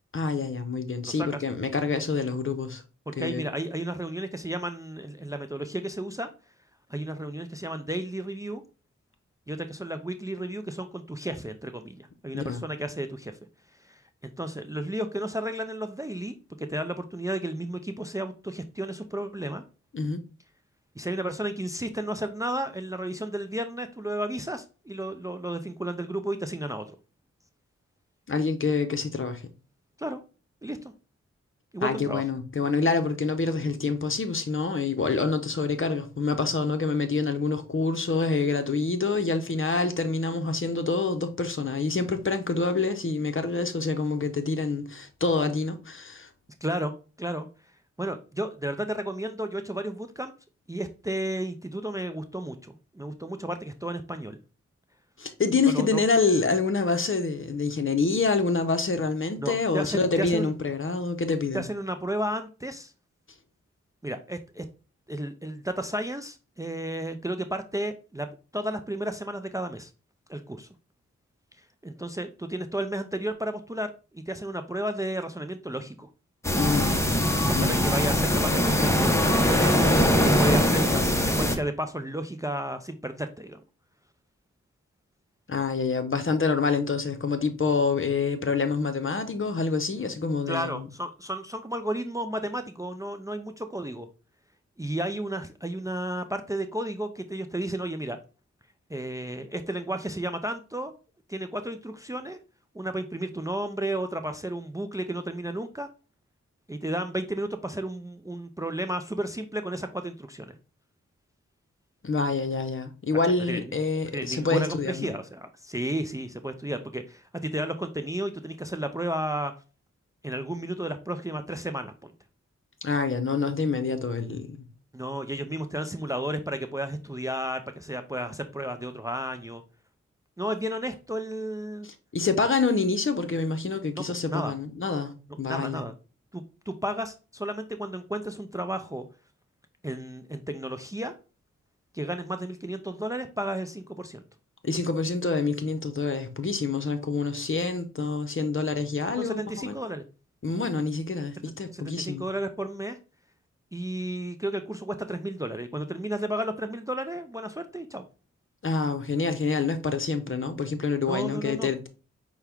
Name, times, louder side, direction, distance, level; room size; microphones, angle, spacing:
voice 1, 0.1-2.8 3.2-3.4 12.3-12.6 19.9-20.2 28.3-29.4 31.8-46.3 55.2-61.6 76.5-77.1 77.5-77.7 85.5-90.9 112.0-115.1 122.8-124.6 131.8-135.8 144.6-149.8 150.4-152.2 158.6-161.9, left 4 dB, 45° left, 0.8 m, -27 dB
voice 2, 1.0-1.4 3.1-6.3 6.9-8.6 9.5-13.4 13.8-19.6 21.0-26.9 30.0-30.2 30.6-30.9 31.7-32.3 46.6-47.5 48.0-50.3 50.7-54.4 55.7-56.0 59.4-60.5 61.5-62.9 64.0-64.7 65.1-68.3 68.5-69.9 70.3-70.7 71.8-76.1 77.5-83.6 90.5-94.1 94.8-98.2 98.9-100.9 101.3-102.4 102.7-105.9 106.7-110.5 113.5-113.7 114.1-119.5 120.2-122.1 124.9-129.6 130.4-131.9 134.3-134.5 135.4-135.9 136.3-139.0 139.8-141.2 141.9-144.2 149.2-150.0 151.7-153.0 153.7-158.0 161.1-161.7, right 1 dB, 10° right, 0.5 m, -33 dB
sound 1, 76.4-81.6, equal, 10° left, 0.9 m, -22 dB
5.6 x 2.3 x 3.5 m
cardioid pair, 45°, 30 cm